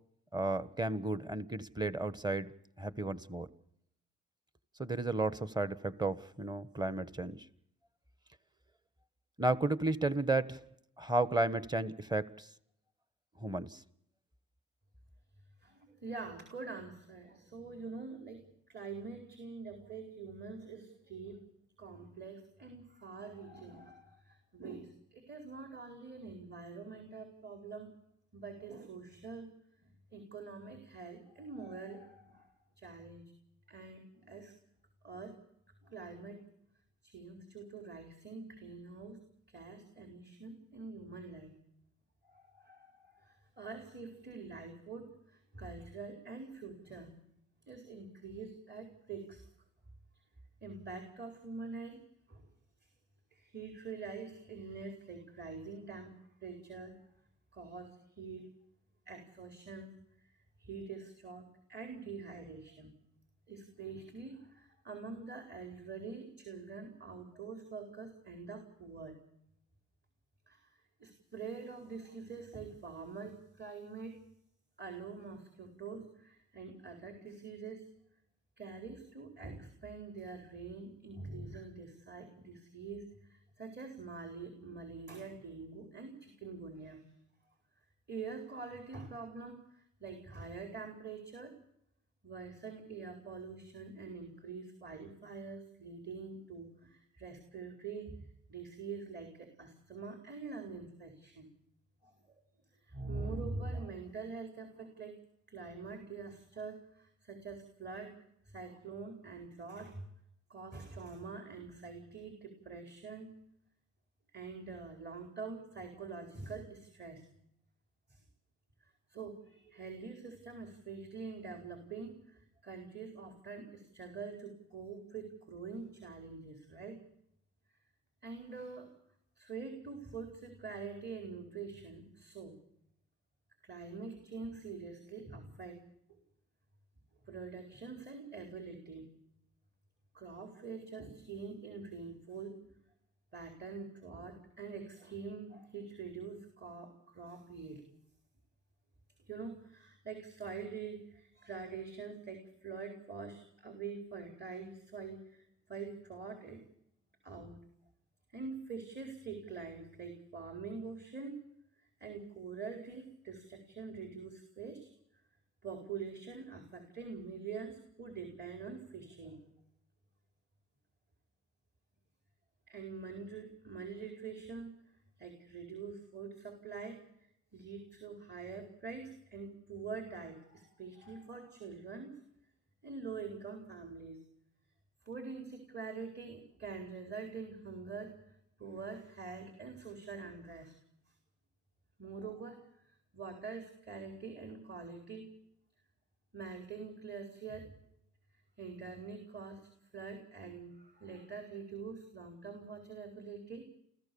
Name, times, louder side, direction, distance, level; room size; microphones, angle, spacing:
voice 1, 0.3-2.5 2.8-3.5 4.8-7.4 9.4-10.6 11.0-12.5 13.4-13.8, right 2 dB, 15° right, 1.2 m, -33 dB
voice 2, 15.6-21.4 21.8-27.9 28.3-29.5 29.8-33.3 33.7-34.5 35.0-35.3 35.8-36.4 37.0-39.2 39.5-41.5 42.2-47.2 47.7-49.5 50.6-52.0 52.3-52.5 53.3-56.1 56.4-56.9 57.5-58.5 59.1-59.9 60.2-62.9 63.5-69.2 70.5-74.2 74.8-77.9 78.6-87.1 88.1-91.6 92.2-101.5 102.0-102.4 102.9-105.2 105.5-108.1 108.5-110.1 110.5-113.3 114.3-117.2 118.1-118.2 118.8-127.0 128.2-128.9 129.4-132.6 133.6-135.8 137.3-139.0 140.1-142.6 143.3-147.8 149.2-156.6 157.2-157.6 158.3-161.4 161.8-164.9 165.6-169.4 172.7-174.7 175.2-182.1 182.8-184.2 185.1-190.7 192.0-195.3 196.3-197.7 198.6-203.7, right 4 dB, 35° right, 4.3 m, -45 dB
29.0 x 15.0 x 7.0 m
cardioid pair, 90°, 30 cm